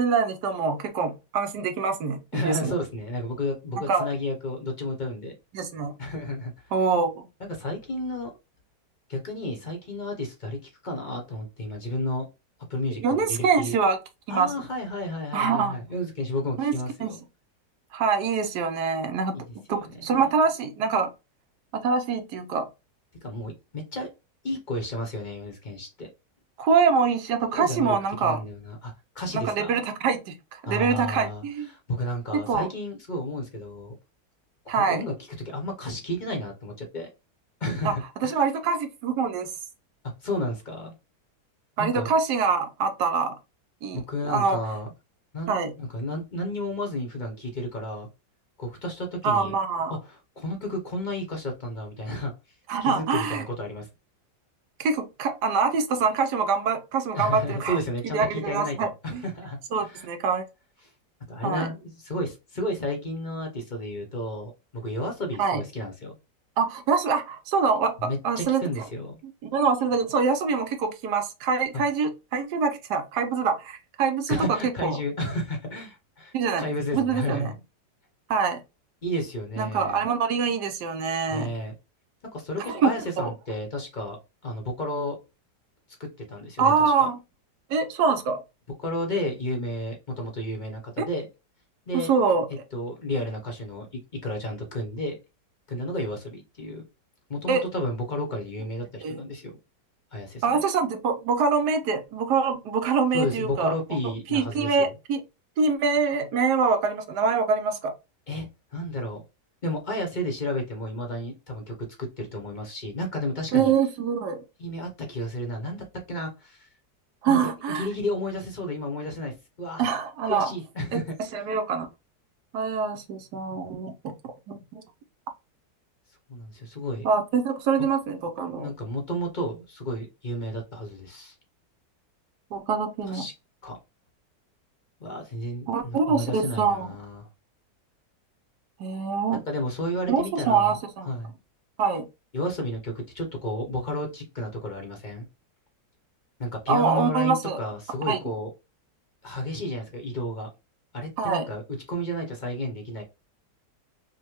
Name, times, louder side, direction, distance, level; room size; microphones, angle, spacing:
voice 1, 0.0-2.7 3.9-4.1 5.5-5.9 6.7-7.3 13.0-14.0 14.3-14.5 15.3-15.8 16.6-16.7 17.0-17.1 17.9-21.1 21.7-22.7 26.6-28.4 29.3-31.7 32.3-32.7 34.7-35.0 37.8-37.9 38.2-39.5 41.8-43.4 43.8-44.0 44.3-44.6 45.5-45.7 49.2-49.9 52.7-53.4 54.8-57.8 58.0-59.2 59.7-60.4 61.4-61.7 65.4-65.6 66.6-68.8 69.5-75.0 76.3-76.6 76.9-77.5 78.3-78.6 79.6-81.5 82.6-83.3 86.6-87.2 87.7-88.4 91.0-91.1 91.9-92.5 97.5-97.6 99.0-99.2 100.4-103.7 104.3-105.2 105.6-107.9 113.5-114.4 117.2-117.9 119.8-120.5 120.9-121.0 121.3-121.9 122.5-124.8 127.0-128.7 132.5-133.3 135.7-136.9 138.8-139.4 140.1-141.1 141.8-142.1 146.7-147.6 148.1-148.2 151.2-151.5, right 5 dB, 70° right, 1.3 m, -25 dB
voice 2, 2.3-5.3 6.0-6.5 7.4-8.3 9.1-12.2 12.7-13.8 14.3-17.2 19.3-19.4 19.7-19.8 23.2-24.1 24.4-26.1 27.5-28.0 28.2-29.8 30.6-33.9 34.8-35.1 35.4-37.1 37.6-38.4 40.2-40.9 41.8-42.1 43.9-44.9 45.3-48.1 48.6-49.6 49.9-52.3 52.8-53.9 57.1-60.1 61.3-66.1 68.0-69.2 74.3-77.5 79.0-80.0 81.3-81.7 82.3-84.2 84.4-85.2 86.0-87.1 88.8-91.3 91.9-92.1 92.7-95.2 95.7-96.8 97.3-99.6 100.1-100.4 103.1-104.9 108.3-109.2 109.6-113.7 114.6-116.7 117.3-119.9 120.3-121.1 126.3-127.0 128.6-131.4 133.1-133.3 133.6-133.8 135.0-137.3 139.3-140.8 141.1-141.3 142.3-145.3 146.4-148.5 149.2-150.5 150.9-151.6 151.9-153.0, left 1 dB, 35° left, 0.8 m, -32 dB
5.3 x 2.2 x 3.0 m
omnidirectional pair, 1.9 m